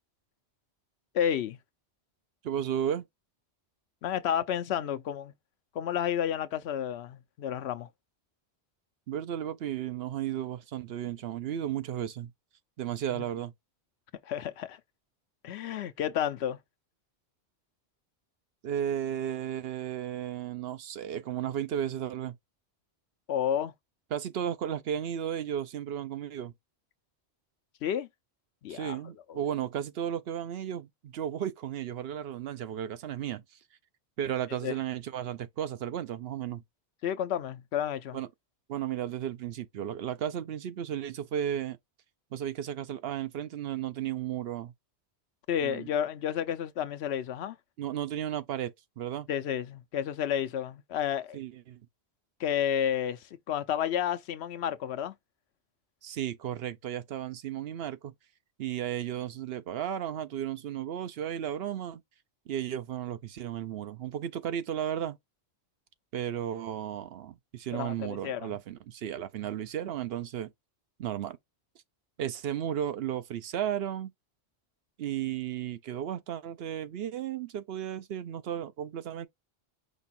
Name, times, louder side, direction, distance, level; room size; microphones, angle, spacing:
voice 1, 1.1-1.6 4.0-5.3 5.7-7.9 13.1-13.2 14.2-14.8 15.4-16.6 23.3-23.7 27.8-28.1 28.6-29.0 29.3-29.4 34.6-34.7 37.0-38.2 45.5-47.6 49.3-51.4 52.4-55.1 67.7-68.6, left 9 dB, 75° left, 0.9 m, -31 dB
voice 2, 2.4-3.0 9.1-12.3 12.8-13.5 18.6-22.4 24.1-26.5 28.7-33.4 34.2-36.6 38.1-38.3 38.7-41.8 42.3-44.7 45.6-45.9 47.8-49.3 51.3-51.8 56.0-58.1 58.6-62.0 62.5-65.2 66.1-70.5 71.0-71.4 72.2-74.1 75.0-79.3, right 10 dB, 70° right, 0.8 m, -34 dB
5.2 x 2.3 x 4.1 m
omnidirectional pair, 1.1 m